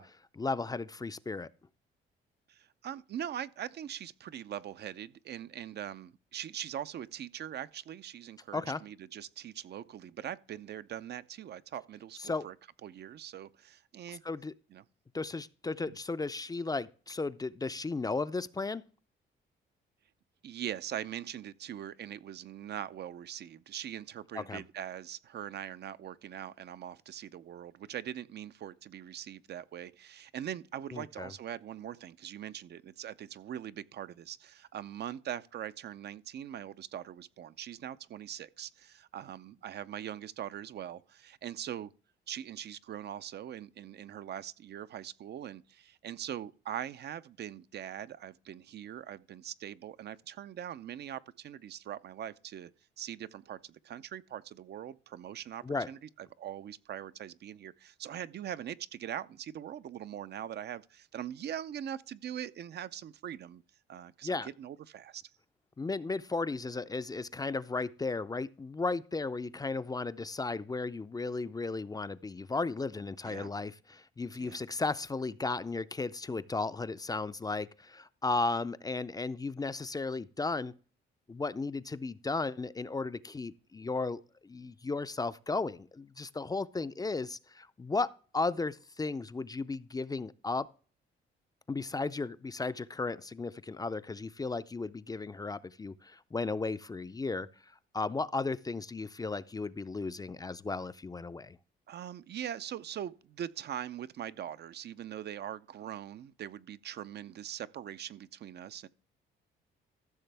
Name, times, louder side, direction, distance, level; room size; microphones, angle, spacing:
voice 1, 0.0-1.5 8.5-8.8 12.2-12.4 14.2-14.5 15.1-18.8 24.4-24.6 30.9-31.3 55.6-55.9 64.2-64.5 65.8-80.7 81.3-90.7 91.7-101.6, left 3 dB, 20° left, 0.4 m, -35 dB
voice 2, 2.5-12.5 12.8-14.2 14.7-14.8 20.4-41.9 42.3-52.7 53.0-63.6 63.9-65.2 73.3-73.5 74.4-74.6 101.9-108.9, right 10 dB, 55° right, 0.5 m, -42 dB
14.5 x 6.5 x 3.4 m
cardioid pair, 90°, 20 cm